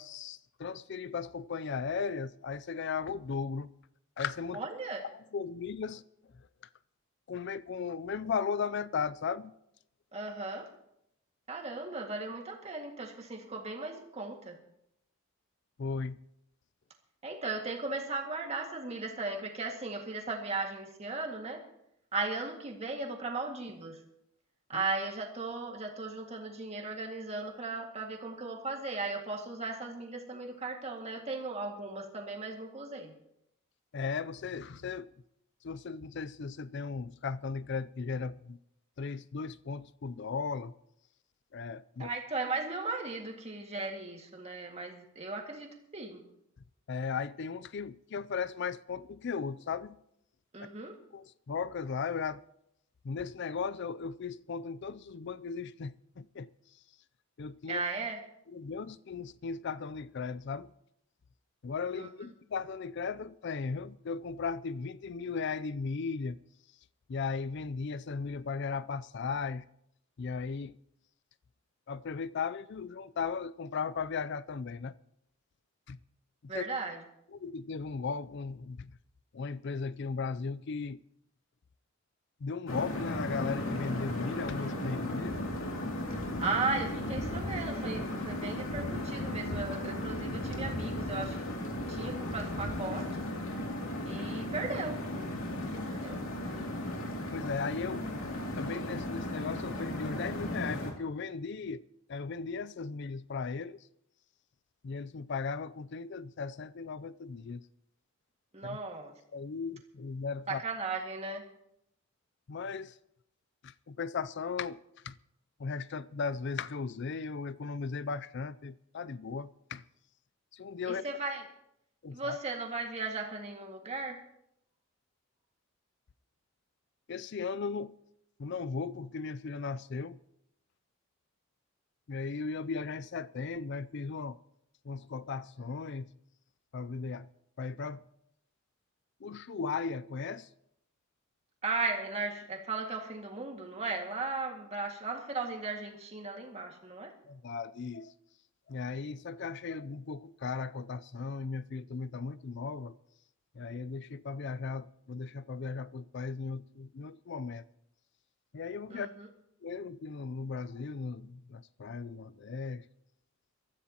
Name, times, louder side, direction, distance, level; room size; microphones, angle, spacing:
voice 1, 0.0-3.7 4.2-4.7 5.0-6.0 6.3-6.5 7.3-9.5 15.8-16.2 24.7-24.8 33.9-35.1 35.6-38.6 39.0-40.7 41.5-42.1 46.9-50.0 50.6-50.7 51.1-52.4 53.0-56.5 57.4-57.8 58.5-60.7 61.6-66.4 67.1-69.7 70.2-70.8 71.9-74.9 75.9-76.0 76.4-76.6 77.3-79.0 79.3-81.1 82.4-85.4 97.3-98.1 98.6-103.8 104.8-107.6 108.6-108.8 109.3-110.6 112.5-113.0 113.6-115.2 115.6-119.8 120.5-121.1 122.0-122.4 127.1-128.0 128.4-130.2 132.1-134.4 134.8-136.1 136.7-137.3 137.6-138.0 139.2-140.5 147.3-148.1 148.7-152.9 153.5-157.7 158.5-159.1 159.6-162.9, left 5 dB, 60° left, 0.4 m, -36 dB
voice 2, 4.5-5.1 10.1-10.7 11.5-14.6 17.2-21.6 22.1-24.0 24.7-33.1 42.0-46.2 50.5-50.9 57.7-58.2 62.0-62.1 76.5-77.0 86.4-91.4 91.9-93.1 94.0-95.0 95.9-96.2 108.5-109.1 110.5-111.4 120.9-121.4 122.1-124.2 141.6-147.1 158.9-159.3, right 3 dB, 30° right, 2.0 m, -36 dB
sound 1, 82.7-100.9, left 1 dB, 85° left, 2.5 m, -36 dB
23.0 x 14.0 x 2.9 m
head